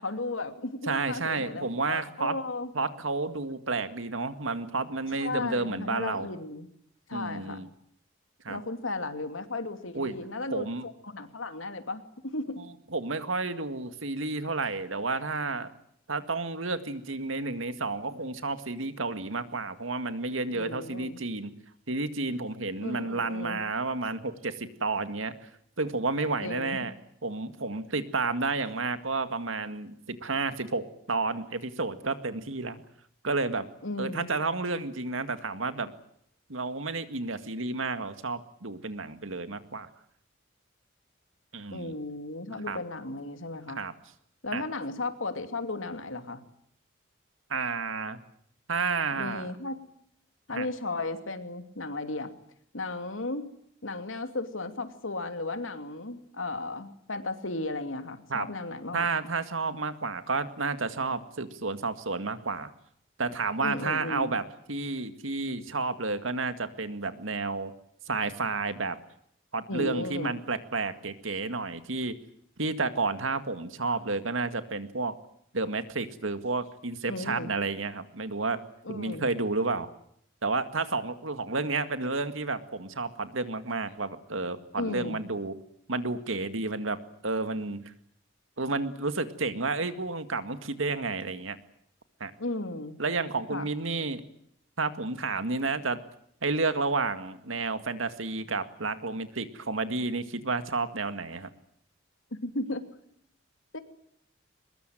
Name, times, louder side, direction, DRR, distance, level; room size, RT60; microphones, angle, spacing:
voice 1, 0.0-2.7 5.2-6.7 7.1-7.7 8.5-12.7 20.5-21.2 22.8-23.6 26.4-26.9 33.8-34.3 41.7-43.8 44.4-46.4 49.1-49.8 50.5-52.3 52.7-53.5 53.8-59.1 63.6-64.3 69.7-70.3 77.1-77.5 78.8-79.2 84.8-85.2 92.4-93.0 93.5-93.7 102.4-102.9 103.7-103.8, left 2 dB, 85° left, 8 dB, 2.8 m, -35 dB
voice 2, 0.9-2.4 2.7-6.3 7.1-7.7 8.4-8.6 9.9-10.1 10.5-10.8 12.9-15.7 16.1-21.5 21.9-25.5 25.8-26.9 27.2-32.8 33.2-33.7 34.0-35.9 36.5-39.9 41.5-41.9 42.5-42.8 43.8-43.9 44.5-44.6 47.5-48.2 48.7-49.5 50.5-50.7 58.3-58.5 58.9-62.7 63.2-64.4 64.7-67.7 68.1-69.0 69.5-72.1 72.6-75.1 75.5-78.6 78.9-79.9 80.4-85.6 85.9-87.0 87.2-87.8 88.6-91.6 92.2-92.3 93.0-94.2 94.8-96.0 96.4-101.5, right 3 dB, 85° right, 10 dB, 2.1 m, -31 dB
23.0 x 21.5 x 9.2 m, 0.70 s
head